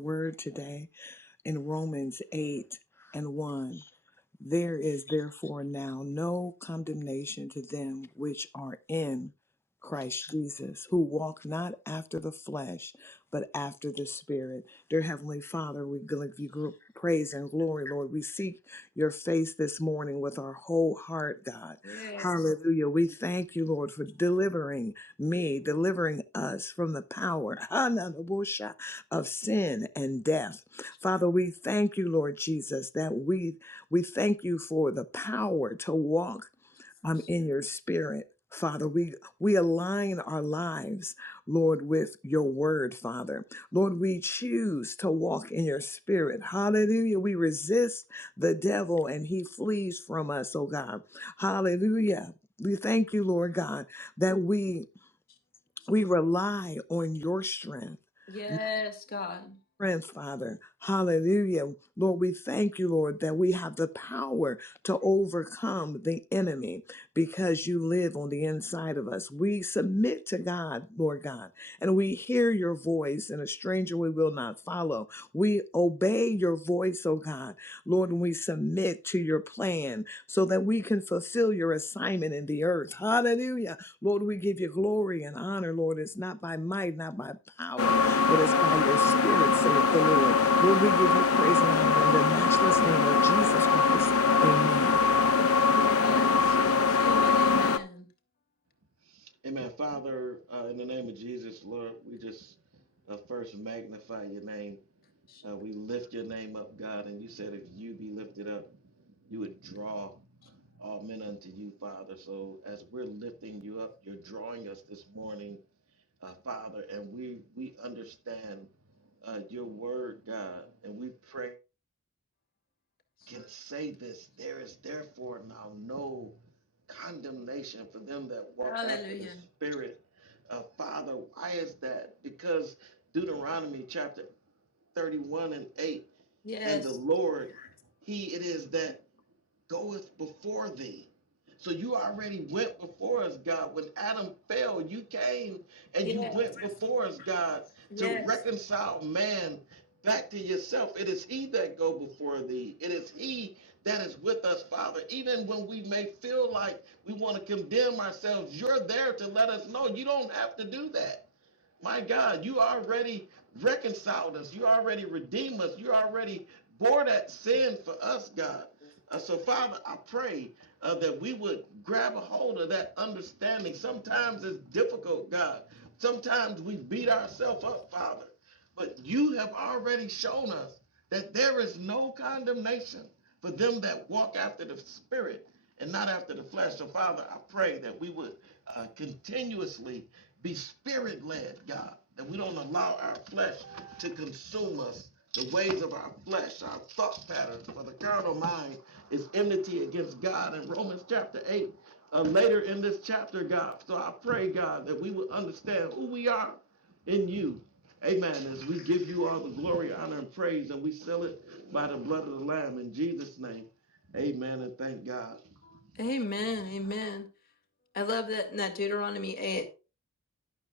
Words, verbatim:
word today in Romans eight and one. There is therefore now no condemnation to them which are in Christ Jesus, who walk not after the flesh, but after the Spirit. Dear Heavenly Father, we give you praise and glory, Lord. We seek your face this morning with our whole heart, God. Yes. Hallelujah. We thank you, Lord, for delivering me, delivering us from the power of sin and death. Father, we thank you, Lord Jesus, that we, we thank you for the power to walk um, in your Spirit. Father, we, we align our lives, Lord, with your word, Father. Lord, we choose to walk in your Spirit. Hallelujah. We resist the devil and he flees from us, oh God. Hallelujah. We thank you, Lord God, that we, we rely on your strength. Yes, God. Strength, Father. Hallelujah. Lord, we thank you, Lord, that we have the power to overcome the enemy because you live on the inside of us. We submit to God, Lord God, and we hear your voice, and a stranger we will not follow. We obey your voice, oh God, Lord, and we submit to your plan so that we can fulfill your assignment in the earth. Hallelujah. Lord, we give you glory and honor, Lord. It's not by might, not by power, but it's by your Spirit, saith the Lord. Lord, we give you praise and honor in the matchless name of Jesus Christ. Amen. Amen. Father, uh, in the name of Jesus, Lord, we just uh, first magnify your name. Uh, we lift your name up, God, and you said if you be lifted up, you would draw all men unto you, Father. So as we're lifting you up, you're drawing us this morning, uh, Father, and we, we understand uh, your word, God, and we pray can say this: there is therefore now no condemnation for them that walk after the Spirit. Uh, Father, why is that? Because Deuteronomy chapter thirty-one and eight, yes. And the Lord, he it is that goeth before thee. So you already went before us, God. When Adam fell, you came and yes. you went before us, God, to yes. reconcile man back to yourself. It is he that go before thee. It is he that is with us, Father. Even when we may feel like we want to condemn ourselves, you're there to let us know you don't have to do that. My God, you already reconciled us. You already redeemed us. You already bore that sin for us, God. Uh, so, Father, I pray uh, that we would grab a hold of that understanding. Sometimes it's difficult, God. Sometimes we beat ourselves up, Father. But you have already shown us that there is no condemnation for them that walk after the Spirit and not after the flesh. So, Father, I pray that we would uh, continuously be Spirit-led, God, that we don't allow our flesh to consume us. The ways of our flesh, our thought patterns, for the carnal mind is enmity against God in Romans chapter eight, uh, later in this chapter, God. So I pray, God, that we would understand who we are in you. Amen. As we give you all the glory, honor, and praise, and we seal it by the blood of the Lamb in Jesus' name. Amen, and thank God. Amen, amen. I love that in that Deuteronomy eight,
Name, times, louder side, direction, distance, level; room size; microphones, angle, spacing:
voice 1, 0.0-2.6 3.1-3.9 4.4-9.3 9.8-36.5 36.8-38.2 38.5-52.3 52.6-54.9 55.9-58.0 58.5-58.6 59.8-95.0, left 1 dB, 10° left, 0.5 m, -30 dB
voice 2, 21.8-22.3 58.3-59.6 95.7-98.1 105.3-105.4 123.2-123.5 128.6-129.5 136.4-136.9 146.0-146.7 147.9-148.3 215.6-217.3 217.9-219.7, left 3 dB, 45° left, 2.1 m, -35 dB
sound 1, 87.8-97.8, left 4 dB, 70° left, 0.8 m, -23 dB
voice 3, 99.4-102.5 103.1-104.8 105.4-108.6 109.3-110.1 110.4-115.6 116.2-118.7 119.2-121.6 123.3-126.4 126.9-129.3 129.6-130.0 130.2-134.3 134.9-136.0 136.6-137.5 138.0-139.0 139.7-141.0 141.6-161.2 161.8-168.7 169.1-178.3 178.8-180.8 181.1-183.1 183.4-185.4 185.8-206.6 207.0-207.6 208.0-213.7 214.1-215.4, right 3 dB, 75° right, 1.6 m, -32 dB
11.5 x 11.5 x 2.4 m
head